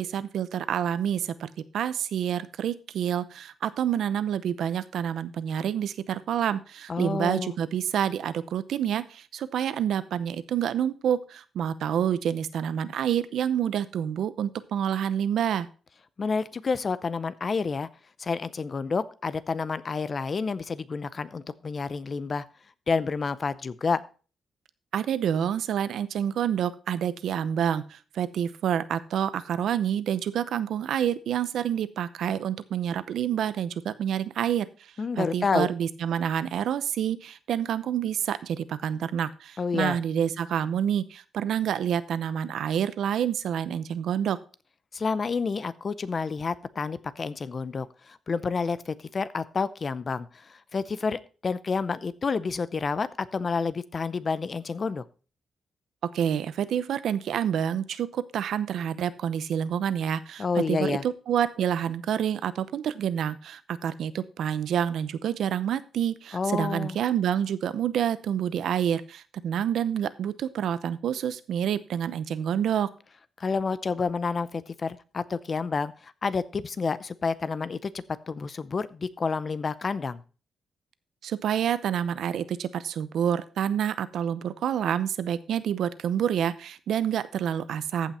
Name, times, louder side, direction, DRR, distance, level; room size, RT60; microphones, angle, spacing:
voice 1, 0.0-15.7 24.9-44.4 56.1-72.9 81.2-88.1, right 9 dB, 85° right, 15 dB, 0.7 m, -28 dB
voice 2, 6.9-7.6 16.2-17.9 18.2-22.5 22.9-24.0 35.0-35.7 39.6-40.0 44.9-55.0 60.4-61.0 66.3-67.0 73.4-77.9 78.3-80.2, left 4 dB, 40° left, 16 dB, 0.6 m, -29 dB
14.5 x 5.9 x 4.3 m, 0.37 s
cardioid pair, 125°, 0 cm